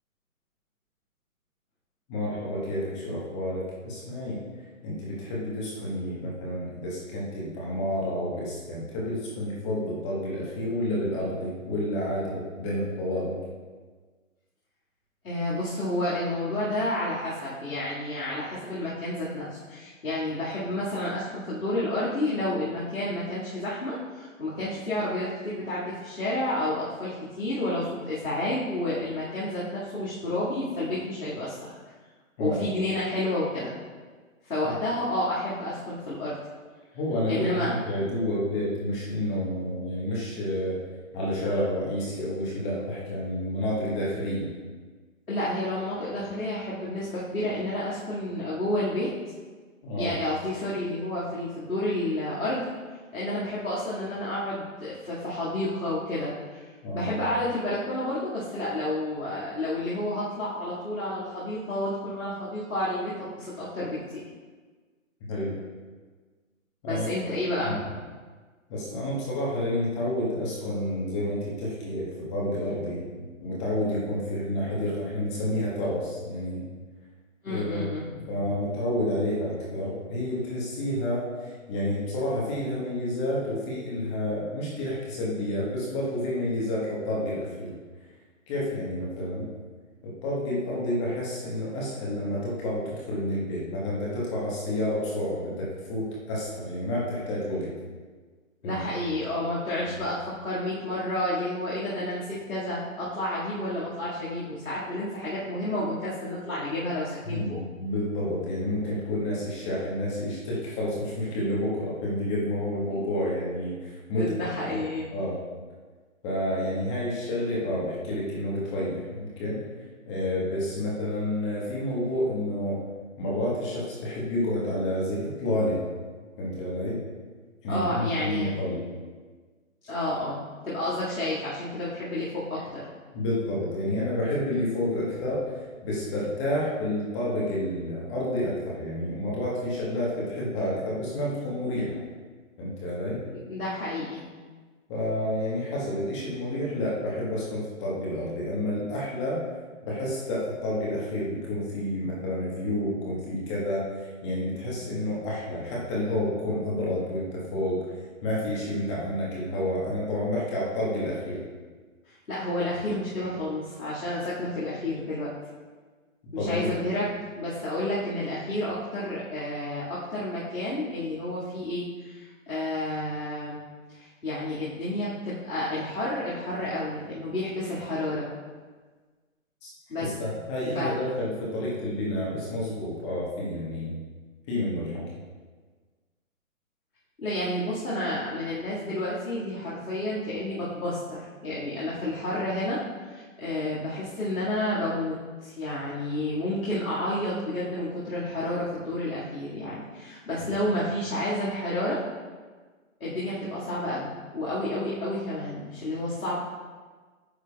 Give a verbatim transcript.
مرحبا، كيفك؟ شو أخبارك؟ اسمعي، أنت بتحبي تسكني مثلا إذا سكنتي بعمارة أو إسكان، بتحبي تسكني فوق بالطابق الأخير ولا بالأرضي ولا عادي بين الطوابق؟ آه، بص، هو الموضوع ده على حسب، يعني على حسب المكان ذات نفسه. يعني بحب مثلا أسكن في الدور الأرضي لو المكان ما كانش زحمة، وما كانش فيه عربيات كتير بتعدي في الشارع أو أطفال كتير ولا صوت إزعاج، والمكان ذات نفسه مش ترابي فالبيت مش هيتأثر، وفي اه. جنينة حلوة وكده. فوقتها اه أحب أسكن في الأرضي. هو أنا إنما قصدي جوا بيت، مش إنه يعني مش آه، على شارع رئيسي أو إشي، لا بحكي عن مناطق داخلية. لا، هي لو مناطق داخلية أحب بنسبة كبيرة إن أنا أسكن جوه البيت. اه. يعني قصدي سوري، اللي هو في ال- في الدور الأرضي. لأن أنا بحب أصلا إن أنا أقعد في في حديقة وكده. اه. بحب قعدة البلكونة برضو، بس لا، لو لو اللي هو هطلع على طول على الحديقة وأدخل من الحديقة على البيت هتبسط أكتر بكتير. حلو. بس أنا أنت إيه بقى؟ بس أنا بصراحة لأني متعود أسكن زي ما أنت بتحكي هيك في طابق أرضي، ومتعود يكون في عندنا حديقة إحنا بنسميها ترس يعني. إيه، م-م-م. فمتعود عليها أكثر. هي بتحسيها يعني بصراحة في إلها ميزات وفي إلها، مش بدي أحكي سلبيات، بس برضو في ميزات للطابق الأخير. كيف يعني؟ مثلا الطابق الأرضي بحس إنه أسهل لما تطلع وتدخل من البيت، مثلا بدك تطلع على السيارة بسرعة، بدك تفوت أسهل، يعني ما بتحتاج وقت. ده فهمت؟ حقيقي، اه ما بتقعدش بقى تفكر مية مرة اللي هو ايه ده ده انا نسيت كذا، اطلع اجيبه ولا ما اطلعش اجيبه. ساعات بننسى حاجات مهمة وبنكسل نطلع نجيبها لو ساكنين فوق. بالضبط، يعني ممكن تكون ناسي الشاحن، ناسي ايش تحكي، خلص مش مشكلة بكرة. فهمتي قد ما هو الموضوع يعني ده متعب يعني. حقيقي. اه. فيعني هاي الشغلة اه بحكي لك انه بتريح ممكن. آه بس مثلا في موضوع انه مرات الشخص بحب يقعد على زي اطلالة. فهمتي علي؟ يعني اه يكون في يعني مطل. اه اه تبقى قصدك شايف، عشان كده بتحب اللي فوق اكتر. بالضبط، يعني انا بحب اللي فوق اكثر، بس برتاح بالطابق الارضي اكثر. يعني مرات في شغلات بتحبها اكثر بس ما بتكون مريحة. فهمتي علي؟ ده حقيقي. فيعني حسب الإشي المريح، لا بحب أسكن في الطابق الأرضي. أما الأحلى بحس لا الطابق الأخير بيكون في مثلا فيو، بيكون في كذا. يعني بتحس إنه أحلى، حتى الهواء بيكون أبرد وإنت فوق، ما في إشي يمنع عنك الهواء. أنا طبعا بحكي على الطابق الأخير. لا، هو الاخير مش كده خالص، عشان انا ساكنة في الاخير دلوقتي. مش طب عايزة ابهرك، بس اقول لك ان الاخير اكتر آه اكتر مكان اللي هو فيه ايه. آه يعني الدنيا بتبقى الحر الحر قوي لانه بيحبس الحرارة. بس هسا هاي ب... إلها دخل في طريقة البناء، بس مزبوط آه في يعني في منه الحكي. لا يعني بص، انا من الناس دلوقتي اللي حرفيا كأني بتبستر، يعني انا في الحر هنا آه، بحس ان انا بموت. يعني ممكن اعيط بجد من كتر الحرارة في الدور الاخير يعني. بس لو ما فيش عازل حرارة الدنيا بتبقى صعبة قوي، وقوي قوي قوي كمان، مش اللي هو الصعب.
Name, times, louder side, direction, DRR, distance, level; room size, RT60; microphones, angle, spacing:
voice 1, 2.1-4.4 4.8-13.4 32.4-32.6 34.6-34.7 36.9-40.8 41.1-44.5 49.8-50.1 56.8-57.2 65.2-65.5 66.8-67.1 67.6-67.8 68.7-73.0 73.4-76.6 77.5-77.9 78.3-87.7 88.5-89.5 90.0-97.7 98.6-99.0 99.9-100.0 107.2-114.4 114.7-114.8 115.1-115.4 116.2-119.6 120.0-122.8 123.2-125.8 126.4-127.0 127.6-128.8 133.1-142.0 142.6-143.2 144.9-149.4 149.8-157.8 158.2-161.4 163.2-163.3 166.4-166.7 179.6-179.7 180.0-183.9 184.5-185.0, left 1 dB, 20° left, -6 dB, 1.3 m, -29 dB
voice 2, 15.2-31.8 32.4-33.7 34.4-36.3 37.3-37.7 45.3-49.1 50.0-52.7 53.1-56.7 56.9-64.2 66.9-67.9 77.4-78.3 98.6-107.6 112.9-113.0 114.2-115.1 127.7-128.6 129.9-132.8 143.3-144.2 162.1-165.3 166.3-167.1 167.4-173.6 173.9-178.3 179.9-180.1 180.7-180.9 187.2-202.0 203.0-206.3, left 1 dB, 80° left, -10 dB, 2.2 m, -30 dB
9.7 x 6.6 x 2.3 m, 1.4 s
figure-of-eight pair, 140°, 41 cm